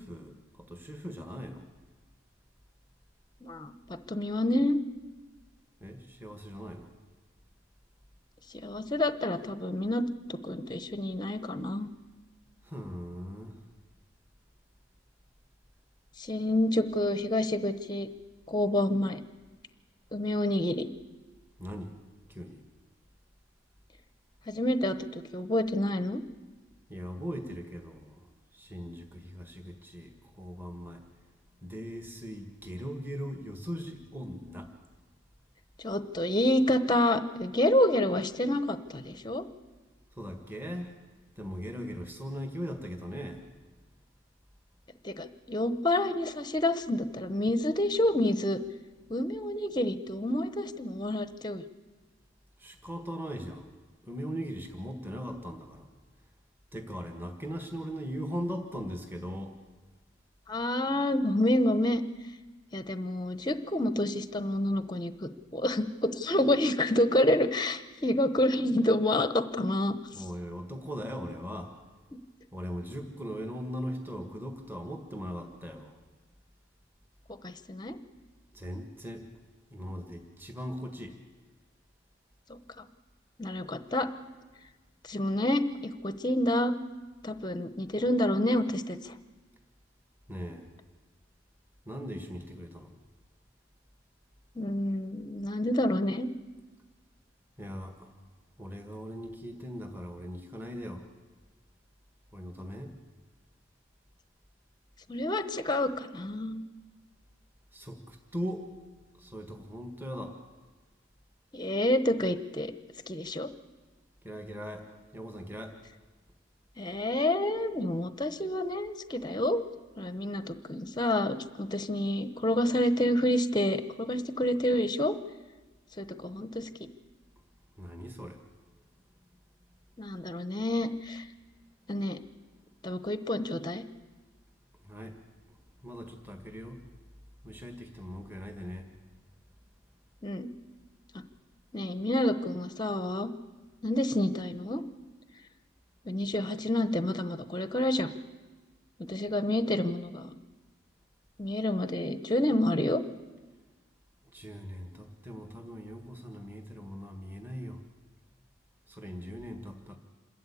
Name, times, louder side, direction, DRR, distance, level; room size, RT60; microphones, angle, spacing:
voice 1, 0.0-1.7 5.8-6.9 12.6-13.6 21.6-22.0 22.3-22.6 26.9-31.0 31.6-34.7 40.1-41.0 41.3-43.5 52.6-53.7 54.0-55.9 56.7-59.6 70.1-71.7 72.5-76.0 78.5-79.3 79.7-81.2 90.3-90.7 91.8-93.0 97.6-98.2 98.6-101.1 102.3-102.9 107.7-108.7 109.1-110.4 114.2-114.9 115.1-115.8 127.7-128.4 134.8-135.2 135.5-136.8 137.4-138.9 154.3-157.8 158.9-160.0, equal, 10° right, 4 dB, 1.6 m, -40 dB
voice 2, 3.4-3.7 4.1-4.8 8.6-10.0 10.3-11.9 16.2-18.1 18.5-19.2 20.1-20.8 24.5-26.2 35.8-39.4 45.0-48.6 49.1-51.6 60.5-62.0 62.7-70.0 77.4-78.0 82.5-82.9 83.4-84.1 85.1-85.6 86.0-86.7 87.2-89.1 94.6-96.3 105.1-106.6 111.5-112.7 113.1-113.5 116.8-119.6 120.0-125.2 126.0-126.7 130.0-131.2 131.9-132.2 132.8-133.8 140.2-140.5 141.7-143.3 143.8-144.8 146.0-148.1 149.0-150.3 151.4-153.0, left 1 dB, 20° left, 11 dB, 1.0 m, -28 dB
27.5 x 13.5 x 8.5 m, 1.3 s
head